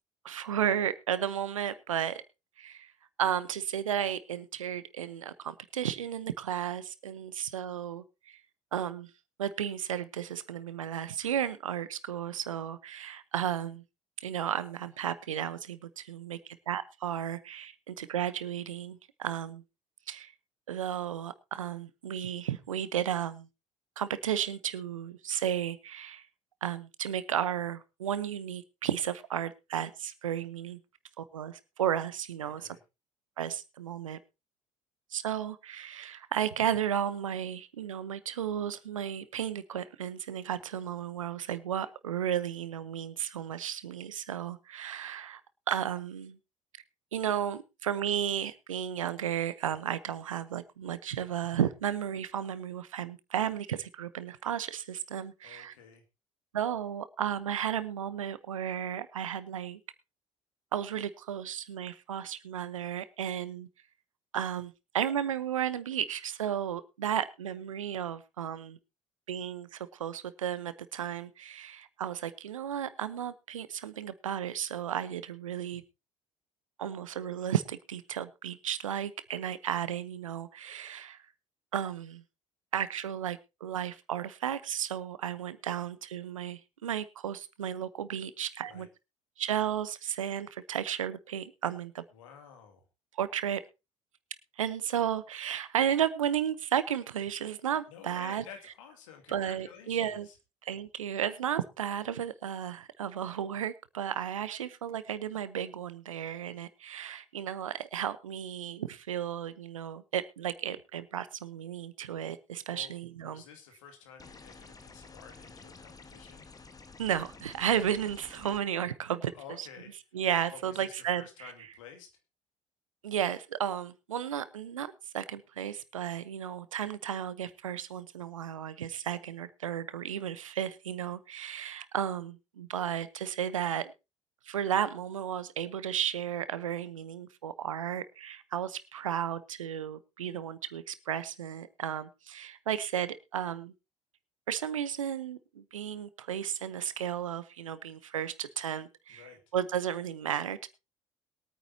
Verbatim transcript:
for uh, the moment, but um, to say that I entered in a competition in the class, and so um, with being said, this is going to be my last year in art school, so um, you know, I'm I'm happy that I was able to make it that far into graduating. Um, though um, we we did um competition to say um, to make our one unique piece of art that's very meaningful for us, for us, you know, some us at the moment. So I gathered all my, you know, my tools, my paint equipment, and it got to a moment where I was like, what really, you know, means so much to me. So, um, you know, for me being younger, um, I don't have like much of a memory, fond memory with fam- family because I grew up in the foster system. So, um, I had a moment where I had like I was really close to my foster mother, and um, I remember we were on the beach. So that memory of um being so close with them at the time, I was like, you know what, I'm gonna paint something about it. So I did a really almost a realistic detailed beach like, and I added, you know, um actual like life artifacts. So I went down to my my coast my local beach. I went to shells, sand for texture of the paint, I mean the portrait. And so I ended up winning second place, which is not bad, but yes, thank you. It's not bad of a uh, of a work, but I actually feel like I did my big one there, and it, you know, it helped me feel, you know, it like it, it brought some meaning to it, especially, you know, no, I've been in so many art competitions. Yeah, so like I said, yes, um, well, not not second place, but you know, time to time I'll get first once in a while. I get second or third or even fifth, you know. Um, but to say that for that moment, I was able to share a very meaningful art. I was proud to be the one to express it. Um, like I said, um, for some reason, being placed in the scale of you know being first to tenth, well, it doesn't really matter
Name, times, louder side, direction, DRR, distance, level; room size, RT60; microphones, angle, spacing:
voice 1, 0.2-2.2 2.6-2.9 3.2-8.4 8.7-9.1 9.4-13.8 14.2-19.6 20.1-20.3 20.7-23.5 24.0-26.3 26.6-30.8 31.2-32.6 33.4-34.2 35.1-45.4 45.7-46.4 47.1-55.7 56.5-59.8 60.7-63.7 64.3-68.8 69.3-75.8 76.8-81.2 81.7-82.2 82.7-88.9 89.4-92.0 93.1-93.6 94.6-98.4 99.3-100.3 100.6-113.4 117.0-119.3 119.6-119.7 120.1-121.5 123.0-133.9 134.5-143.7 144.5-149.3 149.5-150.7, right 9 dB, 80° right, 15 dB, 0.8 m, -33 dB
voice 2, 32.4-32.8 55.4-56.0 88.7-88.9 92.1-92.8 97.9-100.4 112.7-116.5 119.3-119.9 120.5-122.1 149.1-149.4, left 7 dB, 75° left, 6 dB, 2.3 m, -51 dB
sound 1, 114.2-118.6, left 4 dB, 20° left, 1.3 m, -51 dB
22.0 x 9.0 x 2.8 m, 0.26 s
figure-of-eight pair, 55°, 17 cm